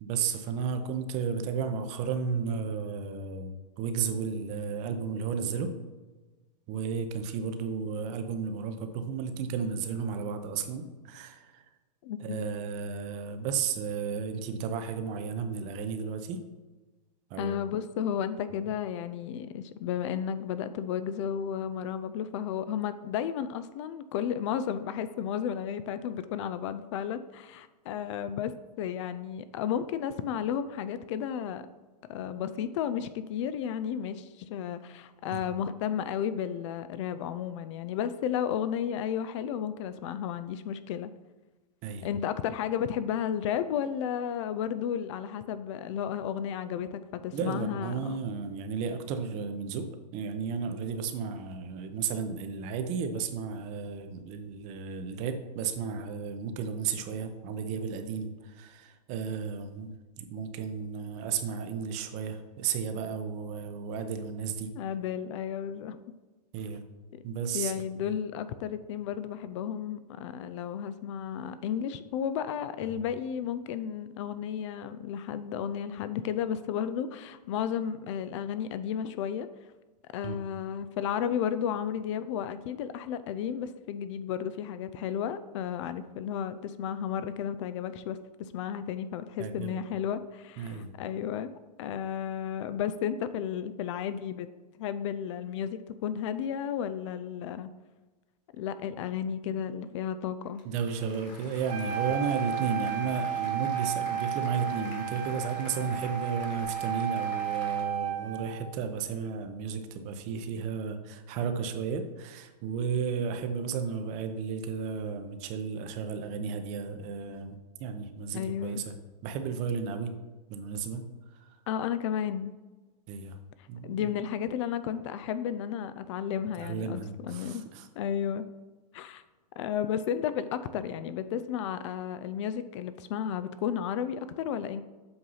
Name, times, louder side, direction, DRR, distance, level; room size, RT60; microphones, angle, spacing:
voice 1, 0.0-5.7 6.7-11.6 12.2-16.4 17.3-17.6 35.3-35.4 41.8-42.1 47.3-59.9 60.2-64.7 66.5-66.8 67.2-67.7 68.1-68.2 72.9-73.0 80.2-80.4 89.4-89.7 90.6-90.9 100.6-118.9 119.2-120.1 120.5-121.1 121.3-121.6 123.1-123.4 123.7-124.1 126.6-127.9, right 6 dB, 35° right, 8 dB, 0.7 m, -33 dB
voice 2, 12.0-12.5 17.4-31.7 32.1-41.1 42.0-48.2 64.8-66.1 67.1-67.2 67.5-79.5 80.1-91.5 91.8-94.5 94.8-97.7 98.5-100.6 118.3-118.8 121.7-122.5 123.8-127.6 128.0-128.5 128.9-129.2 129.6-134.8, left 9 dB, 45° left, 12 dB, 0.4 m, -33 dB
Applause, 100.4-107.8, left 3 dB, 90° left, 1.6 m, -48 dB
Wind instrument woodwind instrument, 101.7-108.6, right 10 dB, 70° right, 0.9 m, -33 dB
7.8 x 2.7 x 5.5 m, 1.2 s
hypercardioid pair, 140°, 21 cm